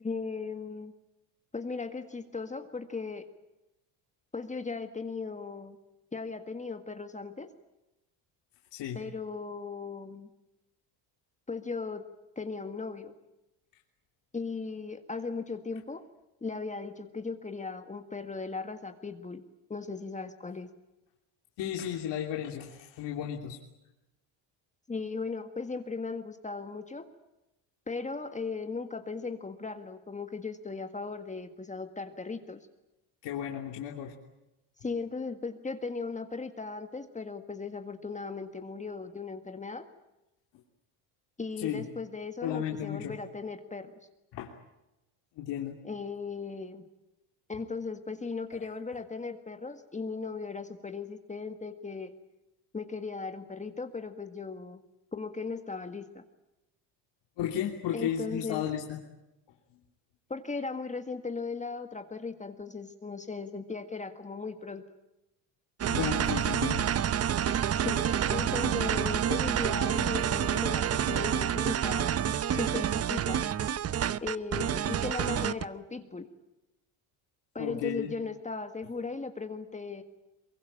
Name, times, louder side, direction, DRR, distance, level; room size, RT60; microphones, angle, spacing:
voice 1, 0.0-0.9 1.5-3.3 4.3-5.8 6.1-7.5 9.0-10.3 11.5-12.1 12.4-13.1 14.3-16.0 16.4-19.4 19.7-20.7 24.9-27.1 27.9-32.6 34.8-39.9 41.4-43.9 45.8-46.9 47.5-52.1 52.7-54.8 55.1-56.2 57.9-58.6 60.3-64.9 67.8-72.2 72.5-73.4 74.2-76.3 77.6-80.0, left 4 dB, 15° left, 7 dB, 1.8 m, -37 dB
voice 2, 21.6-23.6 33.2-34.1 41.6-41.8 42.4-43.1 44.3-44.5 45.4-45.8 48.6-48.7 57.4-59.0 65.9-66.9 77.6-78.1, left 9 dB, 70° left, 0 dB, 3.1 m, -34 dB
sound 1, 65.8-75.7, right 9 dB, 35° right, 0.8 m, -28 dB
23.5 x 23.0 x 8.8 m, 0.94 s
cardioid pair, 120°, 45 cm